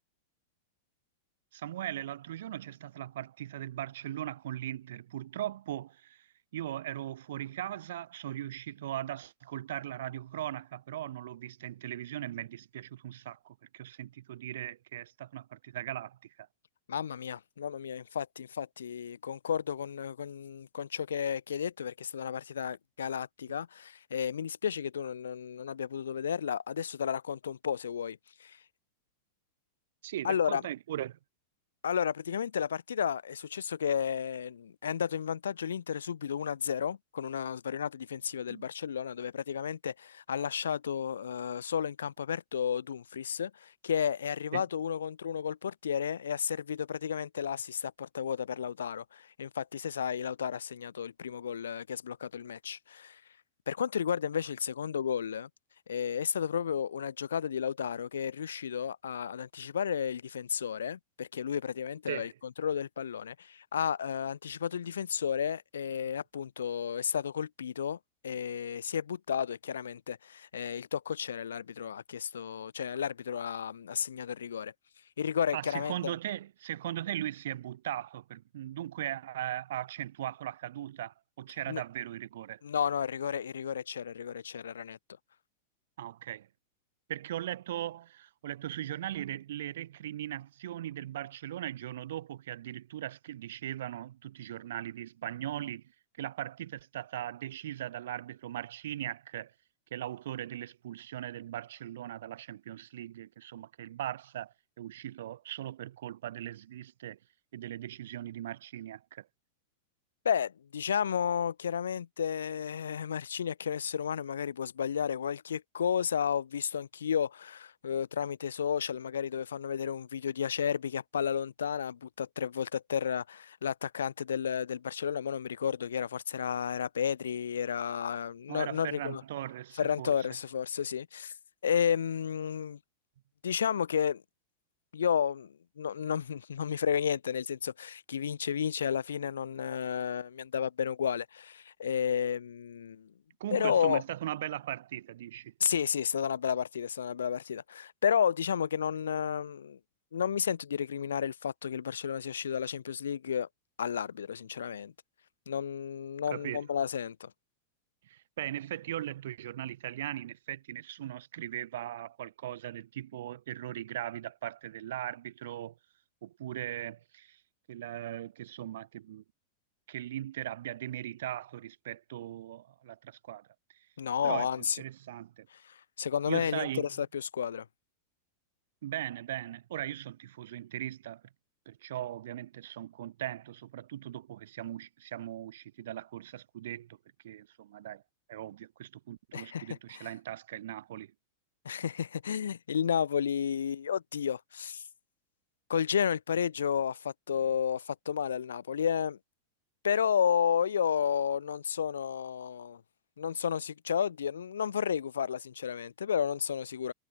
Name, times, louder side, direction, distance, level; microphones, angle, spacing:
voice 1, 1.5-6.3 6.5-16.5 30.0-31.2 38.5-38.7 44.5-44.6 62.1-62.3 75.5-82.6 86.0-86.5 87.1-95.8 96.2-99.5 99.9-107.2 107.5-109.3 128.5-130.3 143.4-145.5 156.3-156.7 158.1-165.7 166.2-167.4 167.7-169.2 169.9-173.5 174.2-175.5 176.3-176.9 178.8-181.2 181.7-187.0 187.2-188.0 188.3-191.1, right 12 dB, 60° right, 2.9 m, -39 dB
voice 2, 16.9-28.6 30.2-30.6 31.8-53.2 53.7-55.5 55.9-62.3 62.6-68.0 68.2-74.7 75.2-76.1 81.7-81.8 82.6-85.0 110.2-129.2 129.8-131.3 131.6-132.8 133.4-134.2 134.9-143.1 143.5-144.0 145.6-149.8 150.1-153.5 153.8-154.9 155.5-157.3 174.0-174.8 175.7-177.6 189.3-189.7 189.9-190.1 191.6-194.8 195.7-199.2 199.8-202.8 203.2-206.9, left 8 dB, 65° left, 0.6 m, -32 dB
figure-of-eight pair, 90°, 0 cm